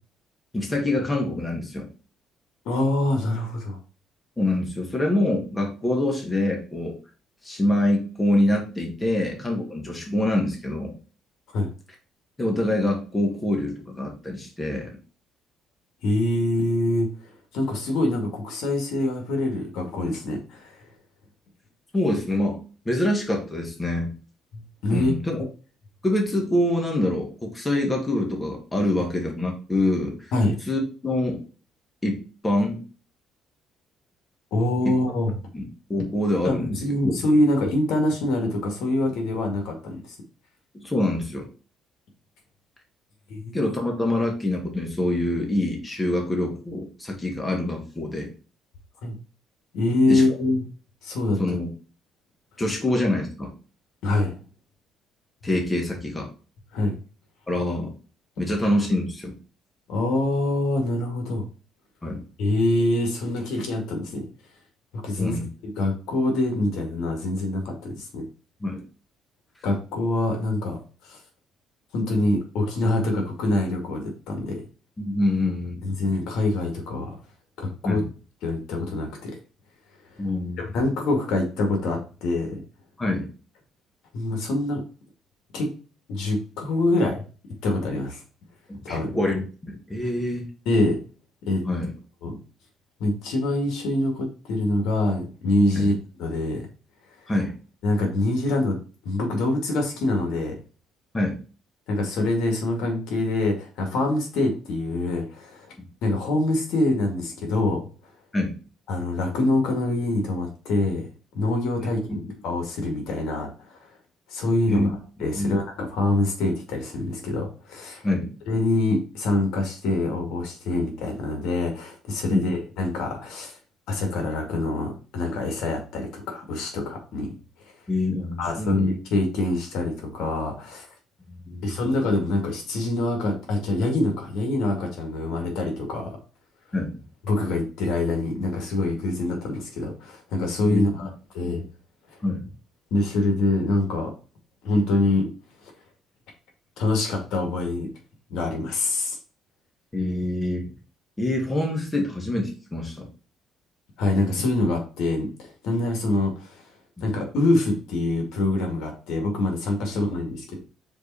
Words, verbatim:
行き先が韓国なんですよ。ああ、なるほど。そうなんですよ。それも学校同士で、こう、姉妹校になっていて、韓国の女子校なんですけど、はい。で、お互い学校交流とかがあったりして、へえ、なんかすごいなんか国際性があふれる学校ですね。そうですね、まあ、珍しかったですね。うん。ただ、え、特別こう、なんだろう、国際学部とかがあるわけでもなく、普はい。通の一般、お一お。般高校ではあるあ、んですけど、別にそういうなんかインターナショナルとかそういうわけではなかったんですね。そうなんですよ。けど、たまたまラッキーなことにそういういい修学旅行先がある学校で、はい。で、しかも、ええ、そうだった。その、女子校じゃないですか、はい。提携先が。はい。だから、めっちゃ楽しいんですよ。ああ、なるほど。はい。ええ、そんな経験あったんですね。僕全然、うん。学校でみたいなのは全然なかったですね。はい。学校はなんか、本当に沖縄とか国内旅行だったんで、うんうん全然海外とかは学うん。は校い。では行ったことなくて、うん。何カ国か行ったことあって、はい。まあ、そんな、け、じゅっカ国ぐらい行ったことあります。多分。結構ありますね。ええ、で、えっはい。と、一番印象に残ってるのがニュージはい。ーランドで、はい。なんかニュージーランド、僕動物が好きなので、はい。なんかそれでその関係で、ファームステイっていう、なんかホームステイなんですけど、はい。あの、酪農家の家に泊まって農業体験とかをするみたいな、そういうのがあって、それはなんかファームステイって言ったりするんですけど、はい。それに参加して応募してみたいなので、で、それでなんか朝から酪農、なんか餌やったりとか、牛とかに、えー、面あ、そうい白い。う経験したりとか、で、その中でもなんか羊の赤、あ、じゃあヤギのか、ヤギの赤ちゃんが生まれたりとか、はい。僕が行ってる間に、なんかすごい偶然だったんですけど、なんかそういうのがあって、はい。で、それでなんか本当に楽しかった覚えがあります。えー、えー、ファームステイって初めて聞きました。はい、なんかそういうのがあって、なんならその、なんかウーフっていうプログラムがあって、僕まだ参加したことないんですけど、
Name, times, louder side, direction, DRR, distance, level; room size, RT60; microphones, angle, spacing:
voice 1, 0.5-1.9 4.4-6.9 7.4-10.9 12.4-14.9 21.9-22.6 22.9-24.1 24.9-25.4 26.0-30.2 30.7-31.4 32.0-32.8 34.9-35.0 35.5-37.2 40.7-41.5 43.5-48.3 50.1-50.2 51.4-51.7 52.6-53.5 55.4-56.3 57.5-57.9 58.4-59.3 62.0-62.3 65.2-65.5 68.6-68.8 75.0-76.0 77.8-78.0 80.2-80.6 83.0-83.3 88.7-90.5 91.7-91.9 95.7-95.9 97.3-97.5 101.1-101.4 108.3-108.5 112.1-112.2 114.7-114.9 115.4-115.6 118.0-118.3 122.3-122.4 127.9-128.9 131.5-131.7 136.7-136.9 140.6-140.8 141.4-141.6 142.2-142.4 149.9-150.7 151.2-153.1 157.0-157.1, left 1 dB, 15° left, 1 dB, 1.9 m, -25 dB
voice 2, 2.7-3.8 9.1-9.2 11.5-11.7 16.0-17.1 17.5-20.7 24.5-25.1 30.3-30.5 34.5-35.3 36.4-40.0 43.3-43.5 49.0-49.2 49.7-50.6 51.0-51.6 54.0-54.4 56.7-57.0 59.9-61.5 62.4-64.3 65.0-68.2 69.6-70.8 71.0-71.2 71.9-74.6 75.8-77.1 77.6-78.0 78.4-79.4 80.6-82.6 84.1-84.8 85.5-85.7 86.1-87.2 87.6-88.2 88.8-89.2 90.7-91.0 91.4-91.6 92.2-92.4 93.0-96.6 97.8-98.8 99.0-100.6 101.9-105.7 106.0-107.8 108.9-111.1 111.3-113.5 114.3-114.9 115.2-118.0 118.5-123.5 123.9-127.3 128.4-130.9 131.6-136.2 137.3-141.1 141.3-141.7 142.9-144.1 144.6-145.3 146.8-147.9 148.3-149.2 154.0-155.3 155.6-156.6 157.0-160.6, left 2 dB, 80° left, 3 dB, 2.1 m, -25 dB
5.2 x 4.5 x 4.2 m, 0.36 s
cardioid pair, 115°, 0 cm